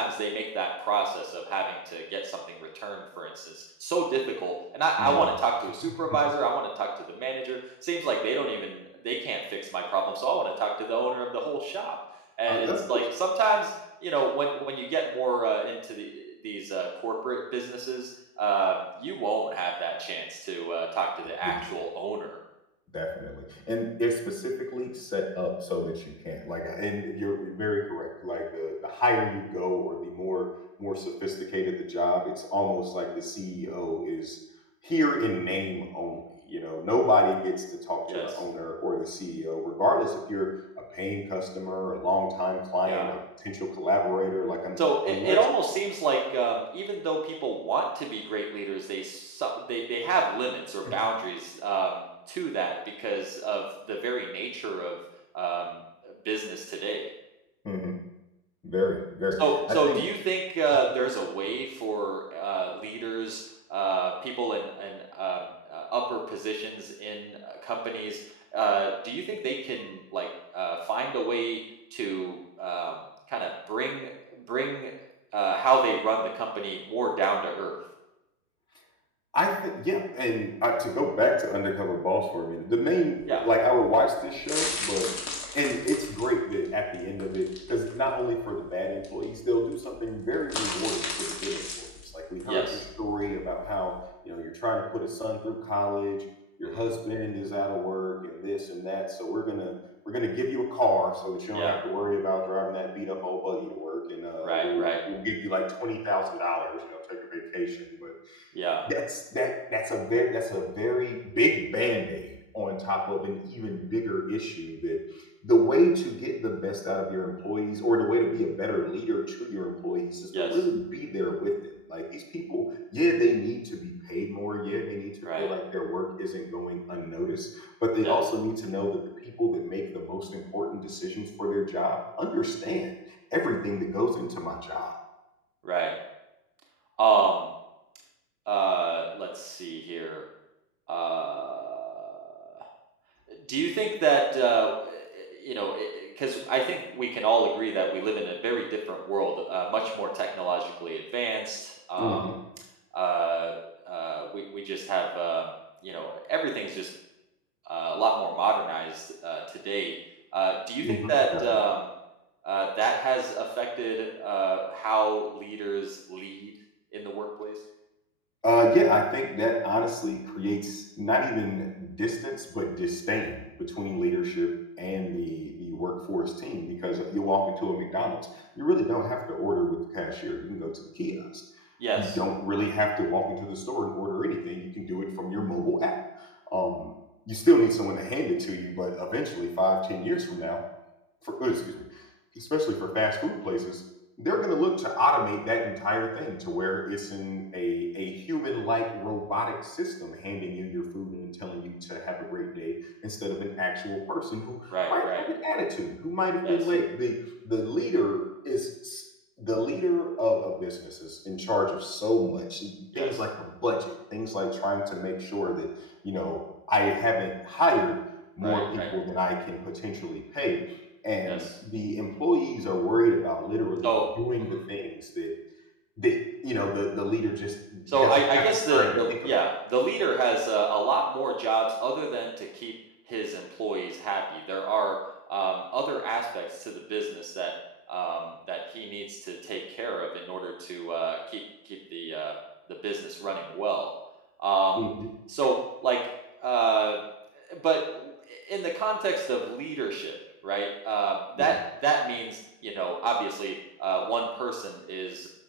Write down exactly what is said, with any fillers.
They make that process of having to get something returned, for instance, so difficult. And I, I want to talk to a supervisor. I want to talk to the manager. Seems like they don't even, they can't fix my problem. So I want to talk to the owner of the whole shop. And it's like sometimes, you know, when, when you get more uh, into the, these uh, corporate businesses, uh, you won't have that chance to uh, talk to the actual owner. Definitely. And they're specifically set up so that you can. Like, and you're very correct. Like the, the higher you go or the more more sophisticated the job, it's almost like the C E O is here in name only. You know, nobody gets to talk to yes. the owner or the C E O, regardless if you're a paying customer, a longtime client, yeah. a potential collaborator. Like I'm, so, it, it almost seems like um, even though people want to be great leaders, they they they have limits or boundaries um, to that because of the very nature of um, business today. Mm-hmm. Very, very. So, I so think, do you think uh, there's a way for uh, leaders, uh, people in, in uh, upper positions in companies, uh, do you think they can like uh, find a way to um, kind of bring bring uh, how they run the company more down to earth? I think, yeah, and uh, to go back to Undercover Boss for a minute, the main, yeah. like I would watch this show, but, and it's great that at the end of it, because not only for the bad employees, they'll do something very rewarding for the good employees. Like we heard yes. a story about how, you know, you're trying to put a son through college, your husband is out of work and this and that, so we're gonna we're gonna give you a car so that you don't yeah. have to worry about driving that beat up old buggy to work, and uh, right, we'll, right. we'll give you like twenty thousand dollars, you know, take a vacation. But yeah, that's that that's a very that's a very big band-aid on top of an even bigger issue. That the way to get the best out of your employees, or the way to be a better leader to your employees, is yes. to really be there with them. Like these people, yeah, they need to be paid more. Yeah, they need to right. feel like their work isn't going unnoticed. But they yeah. also need to know that the people that make the most important decisions for their job understand everything that goes into my job. Right. Um. Uh. Let's see here. Uh. Do you think that uh, you know? Because I think we can all agree that we live in a very different world, uh, much more technologically advanced. Um, mm-hmm. uh, uh, we, we just have, uh, you know, everything's just uh, a lot more modernized uh, today. Uh, do you think that um, uh, that has affected uh, how leaders lead in the workplace? Uh, yeah, I think that honestly creates not even distance, but disdain between leadership and the, the workforce team. Because if you walk into a McDonald's, you really don't have to order with the cashier. You can go to the kiosk. Yes. You don't really have to walk into the store and order anything. You can do it from your mobile app. Um, you still need someone to hand it to you, but eventually, five, ten years from now, for excuse me, especially for fast food places, they're going to look to automate that entire thing to where it's in a, a human-like robotic system handing you your food and telling you to have a great day, instead of an actual person who right, might right. have an attitude, who might have yes. been late. The, the leader is the leader of a business is in charge of so much. Things yes. like the budget, things like trying to make sure that, you know, I haven't hired more right, people right. than I can potentially pay. And yes. the employees are worried about literally oh. doing the things that, that you know, the, the leader just... So I, I guess the, the yeah, the leader has a, a lot more jobs other than to keep his employees happy. There are um, other aspects to the business that um, that he needs to take care of in order to uh, keep keep the uh, the business running well. Um, mm-hmm. So like, uh, but in the context of leadership, right? Uh, that that means, you know, obviously uh, one person is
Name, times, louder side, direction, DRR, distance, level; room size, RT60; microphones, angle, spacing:
voice 1, 0.0-12.0 12.4-13.7 14.0-18.1 18.4-22.4 38.1-38.3 42.9-43.1 44.8-55.0 55.3-57.1 59.4-63.4 63.7-71.6 71.9-72.9 73.3-74.9 75.3-77.8 83.3-83.4 92.5-92.8 96.6-96.8 101.5-101.8 104.4-105.0 108.5-108.8 120.3-120.6 125.2-125.5 128.0-128.2 135.6-135.9 137.0-137.5 138.5-140.2 140.9-142.7 143.5-152.3 152.9-153.6 153.8-155.5 155.8-156.9 157.6-159.9 160.3-161.8 162.4-166.5 166.9-167.6 181.8-182.2 204.7-205.2 206.4-206.6 212.9-213.2 218.4-218.9 221.2-221.5 223.8-224.1 224.5-224.6 227.9-232.7 233.1-235.0 235.3-237.5 237.9-242.4 242.8-243.9 244.4-244.9 245.3-246.0 246.4-247.0 247.3-250.2 250.4-255.3, right 5 dB, 25° right, 1 dB, 0.6 m, -29 dB
voice 2, 5.0-5.3 12.5-13.0 21.4-21.5 22.9-30.4 30.8-34.4 34.8-40.5 40.9-44.8 45.0-45.4 50.8-50.9 57.6-57.9 58.6-59.4 59.7-60.0 79.3-85.1 85.5-93.9 94.2-96.2 96.6-99.7 100.1-108.5 108.9-135.0 152.0-152.3 160.8-161.4 168.4-174.5 174.8-181.3 181.9-186.9 187.3-190.6 191.2-191.6 191.9-192.1 192.3-193.8 194.2-207.1 207.4-209.0 209.4-218.0 218.4-225.3 226.0-226.2 226.4-228.4 228.7-228.9 229.4-229.5 244.8-245.1 251.4-251.5, equal, 10° left, -1 dB, 0.9 m, -29 dB
sound 1, 83.2-94.0, left 3 dB, 50° left, 2.3 m, -36 dB
9.9 x 6.4 x 3.4 m, 0.91 s
figure-of-eight pair, 110°, 48 cm